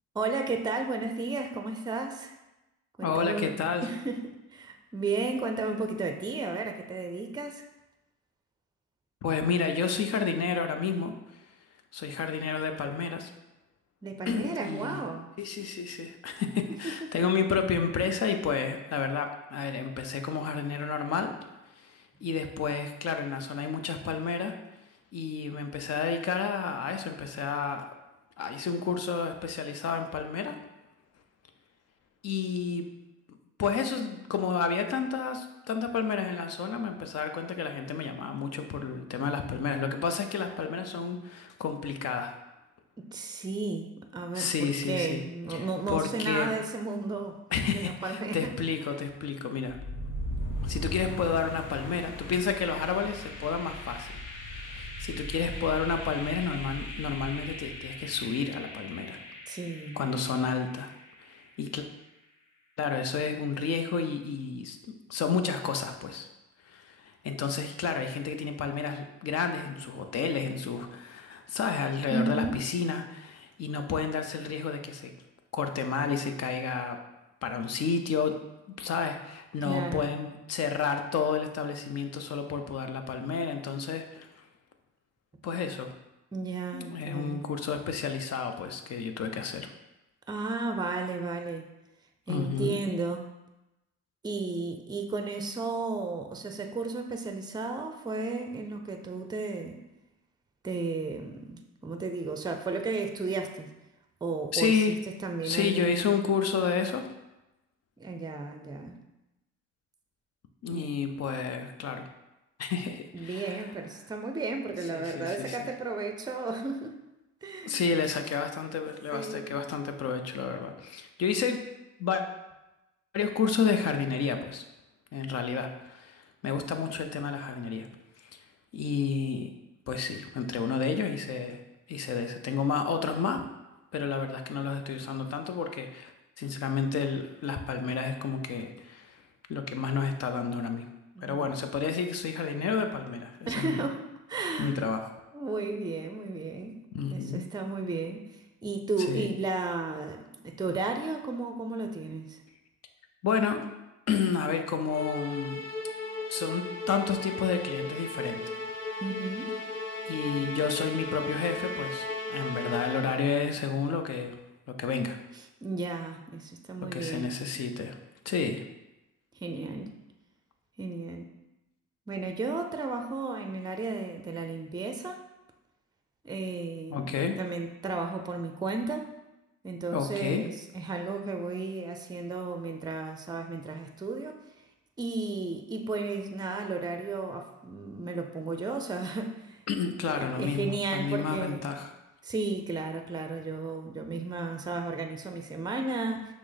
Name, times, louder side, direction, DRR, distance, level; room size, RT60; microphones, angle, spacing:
voice 1, 0.1-2.3 3.0-3.5 3.8-7.6 14.0-15.3 16.8-17.1 43.0-47.4 47.7-48.5 59.5-60.0 72.1-72.6 79.6-80.1 86.3-87.4 90.3-91.7 92.3-93.2 94.2-99.8 100.6-103.7 104.2-105.0 105.2-106.0 108.0-109.0 110.7-110.8 113.1-117.0 117.4-117.8 119.1-119.6 141.1-141.5 143.5-144.0 144.3-144.8 145.3-146.8 147.1-152.4 159.0-159.5 165.6-167.3 169.4-169.9 170.8-171.3 172.1-175.2 176.2-179.1 179.6-184.4 185.0-189.6 190.1-191.7 192.2-196.3, right 3 dB, 15° right, 5 dB, 0.5 m, -34 dB
voice 2, 3.0-3.8 9.2-11.1 11.9-13.3 14.3-15.0 15.4-21.3 21.8-24.6 25.1-27.9 28.4-30.6 32.2-32.9 33.3-42.3 44.3-45.2 45.5-46.5 47.5-49.8 50.6-54.1 54.5-59.2 60.0-60.9 61.2-61.8 62.8-66.3 66.7-75.1 75.5-77.0 77.4-78.4 78.8-84.3 85.4-85.9 86.7-89.7 92.3-92.8 104.5-104.9 105.4-107.1 110.6-112.1 112.6-113.7 114.9-115.6 117.7-121.6 122.0-122.2 123.1-124.6 125.1-127.9 128.7-129.5 129.9-131.6 131.9-133.4 133.9-136.1 136.4-139.2 139.5-140.9 141.2-143.9 144.6-145.1 146.9-147.4 149.1-149.3 153.2-153.7 154.1-155.6 156.3-158.5 158.8-158.9 160.0-164.4 164.7-165.2 166.9-168.0 168.3-168.6 176.9-177.4 179.9-180.4 189.7-191.9, left 6 dB, 55° left, 7 dB, 0.6 m, -31 dB
sound 1, 49.7-61.5, left 1 dB, 85° left, 0.8 m, -39 dB
Musical instrument, 154.9-163.4, left 3 dB, 30° left, 1.2 m, -36 dB
6.0 x 2.1 x 3.9 m, 0.97 s
cardioid pair, 90°, 30 cm